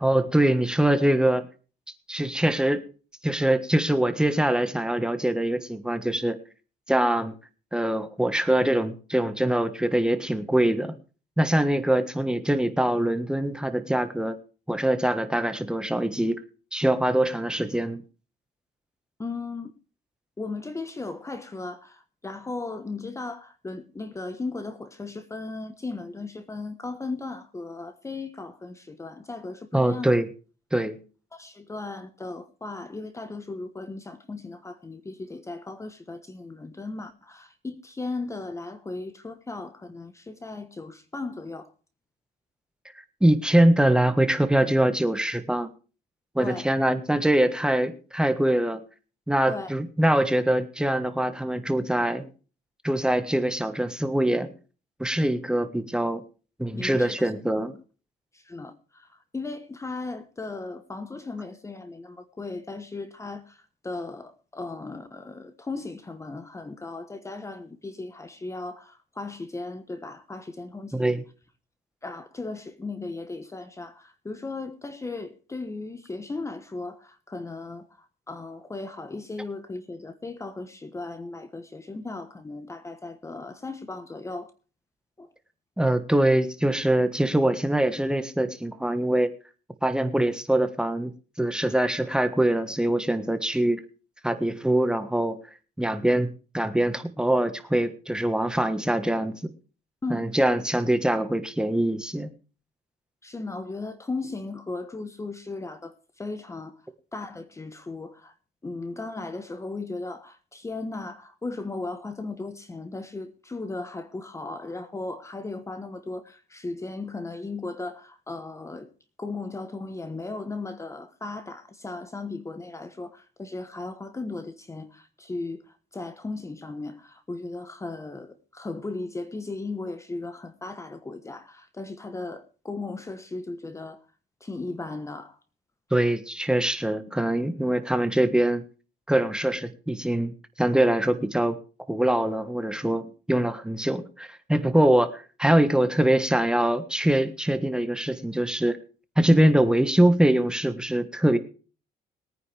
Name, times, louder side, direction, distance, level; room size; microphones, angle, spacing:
voice 1, 0.0-1.5 2.1-2.8 3.2-6.4 6.9-7.3 7.7-11.0 11.4-14.4 14.7-16.4 16.7-18.0 29.7-30.3 30.7-31.0 43.2-45.7 46.3-48.8 49.3-52.3 52.8-54.5 55.0-56.2 56.6-57.7 70.9-71.2 85.8-89.3 89.8-91.1 91.4-93.8 94.2-95.4 95.8-99.5 100.1-102.3 135.9-138.6 139.1-141.6 141.9-148.8 149.2-151.4, right 1 dB, 5° right, 1.4 m, -23 dB
voice 2, 19.2-19.8 20.4-30.1 31.3-41.7 46.4-46.8 49.5-49.7 56.7-57.3 58.3-71.2 72.0-84.5 85.2-85.3 100.0-100.3 103.2-106.8 107.1-108.3 108.6-118.9 119.2-134.0 134.4-135.4, left 3 dB, 15° left, 1.2 m, -36 dB
21.5 x 9.7 x 3.4 m
cardioid pair, 110°, 17 cm